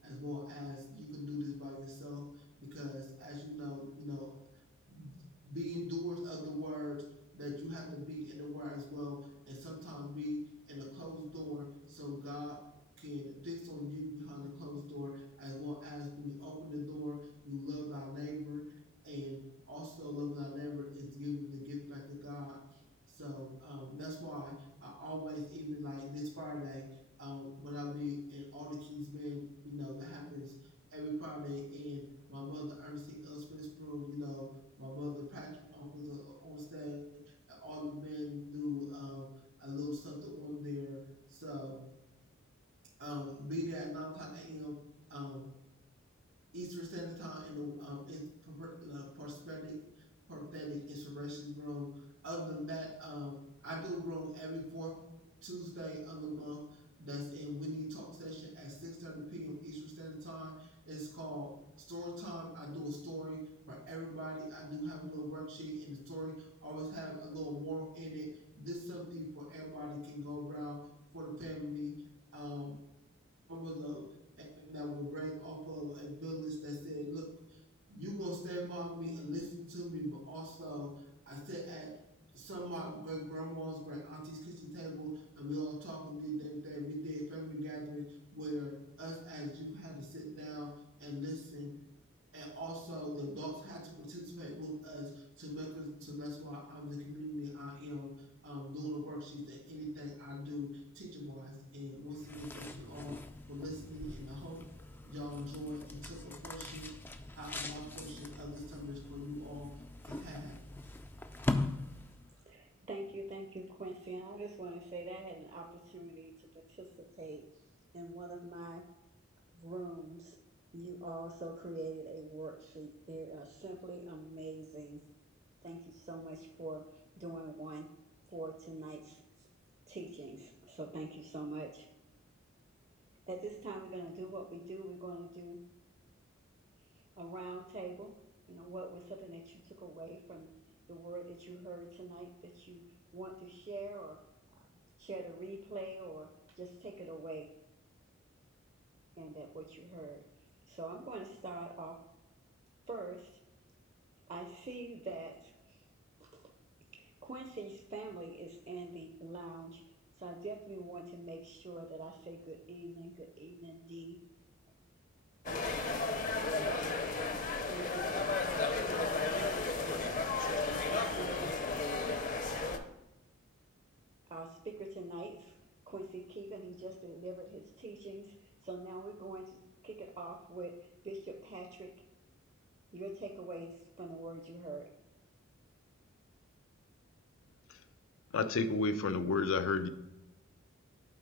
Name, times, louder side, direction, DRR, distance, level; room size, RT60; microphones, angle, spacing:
voice 1, 0.0-2.2 2.6-4.3 4.9-5.2 5.4-7.0 7.3-9.2 9.5-10.4 10.7-12.6 13.0-17.2 17.4-18.6 19.0-19.4 19.7-22.6 23.2-24.5 24.8-26.9 27.2-30.5 30.9-32.0 32.3-34.5 34.8-37.0 37.5-39.3 39.6-41.0 41.3-41.8 43.0-44.7 45.1-45.5 46.5-49.8 50.3-51.9 52.2-53.4 53.6-55.0 55.4-56.6 57.0-61.5 61.9-63.4 63.7-66.3 66.6-68.3 68.6-70.8 71.1-71.9 72.3-72.7 73.5-74.0 74.4-77.3 77.9-80.9 81.3-81.9 82.3-88.0 88.3-90.7 91.0-91.7 92.3-95.1 95.4-98.1 98.4-103.2 103.5-104.6 105.0-106.9 107.4-109.7 110.0-110.5, left 1 dB, 85° right, -7 dB, 2.4 m, -42 dB
sound 1, 102.1-112.4, left 2 dB, 10° left, 0.3 m, -42 dB
voice 2, 112.5-116.3 116.7-116.9 117.2-117.4 117.9-118.8 119.5-120.4 120.7-125.0 125.6-127.9 128.3-129.5 129.9-131.9 133.3-135.6 137.2-138.1 138.5-140.5 140.9-142.8 143.1-144.2 145.0-147.5 149.2-150.2 150.7-152.0 152.9-153.3 154.3-155.8 156.2-156.5 156.9-159.8 160.2-164.2 165.4-166.2 166.5-170.2 170.9-171.6 174.3-175.6 175.9-181.9 182.9-184.9, right 2 dB, 30° right, 3 dB, 0.6 m, -45 dB
sound 2, 165.5-172.8, left 3 dB, 40° left, 0.7 m, -34 dB
voice 3, 188.3-189.9, left 3 dB, 80° left, 11 dB, 0.5 m, -30 dB
8.6 x 3.8 x 4.9 m, 0.94 s
head